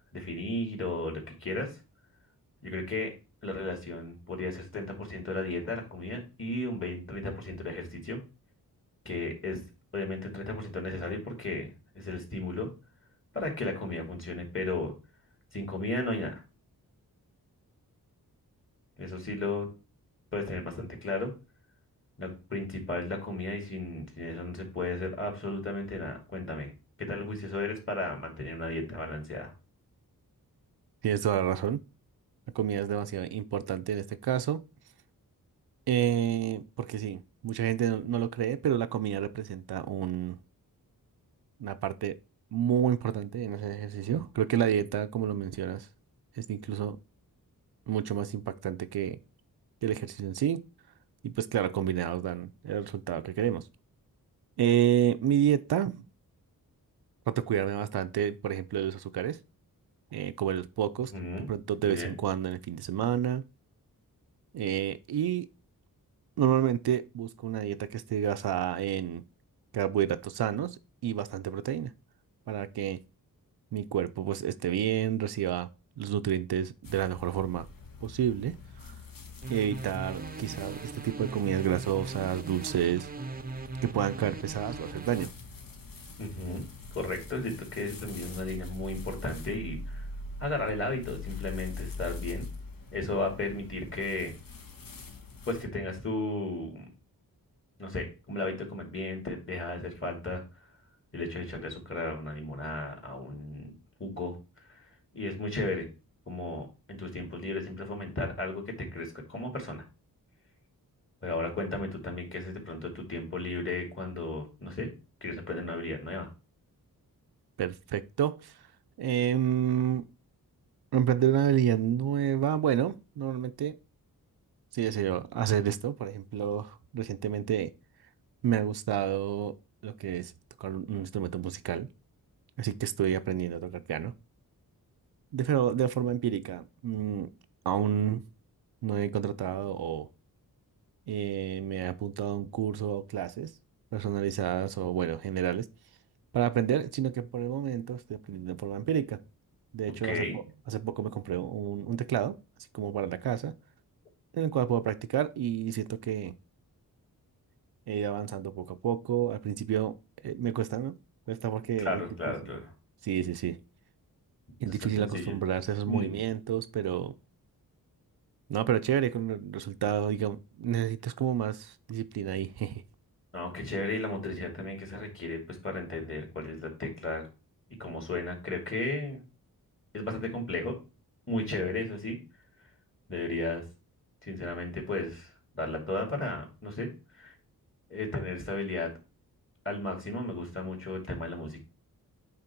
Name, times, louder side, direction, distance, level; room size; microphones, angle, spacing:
voice 1, 0.1-1.7 2.6-3.1 3.4-8.2 9.0-9.6 9.9-11.7 11.9-12.7 13.3-14.9 15.5-16.4 19.0-19.7 20.3-21.3 22.2-26.7 27.0-29.5 61.1-61.5 61.8-62.2 86.2-86.6 86.9-90.1 90.4-92.5 92.9-94.3 95.5-96.8 97.8-100.4 101.1-103.7 104.0-104.3 104.7-104.8 105.1-105.9 106.3-109.8 111.2-114.9 115.2-116.3 150.0-150.4 161.8-162.7 164.8-165.4 165.9-166.2 173.3-177.3 177.8-179.2 179.9-180.8 181.3-182.2 183.1-183.6 184.2-185.3 185.5-186.9 187.2-187.3 187.9-188.9 189.6-191.6, left 2 dB, 35° left, 2.7 m, -34 dB
voice 2, 31.0-31.8 32.5-34.6 35.9-40.4 41.6-42.2 42.5-45.9 46.4-47.0 47.9-49.2 49.8-50.6 51.2-53.7 54.6-56.0 57.3-59.4 60.1-61.1 61.5-63.4 64.5-65.5 66.4-69.2 69.7-71.9 72.5-73.0 73.7-75.7 76.0-77.7 78.0-78.9 79.5-83.1 83.8-85.3 117.6-118.5 119.0-120.1 120.9-123.8 124.7-127.7 128.4-129.5 129.8-130.3 130.6-131.9 132.6-134.1 135.3-137.3 137.7-138.2 138.8-140.1 141.1-143.5 143.9-145.7 146.3-149.2 149.7-150.4 150.7-152.4 152.7-153.5 154.3-156.3 157.9-160.0 160.2-160.9 161.3-162.0 162.4-162.6 163.0-163.6 164.6-167.1 168.5-172.8, right 10 dB, 90° right, 0.6 m, -29 dB
sound 1, 76.8-95.6, left 3 dB, 60° left, 1.2 m, -44 dB
sound 2, 79.4-85.3, right 3 dB, 25° right, 0.6 m, -39 dB
8.9 x 3.6 x 4.4 m
wide cardioid pair, 150°, 37 cm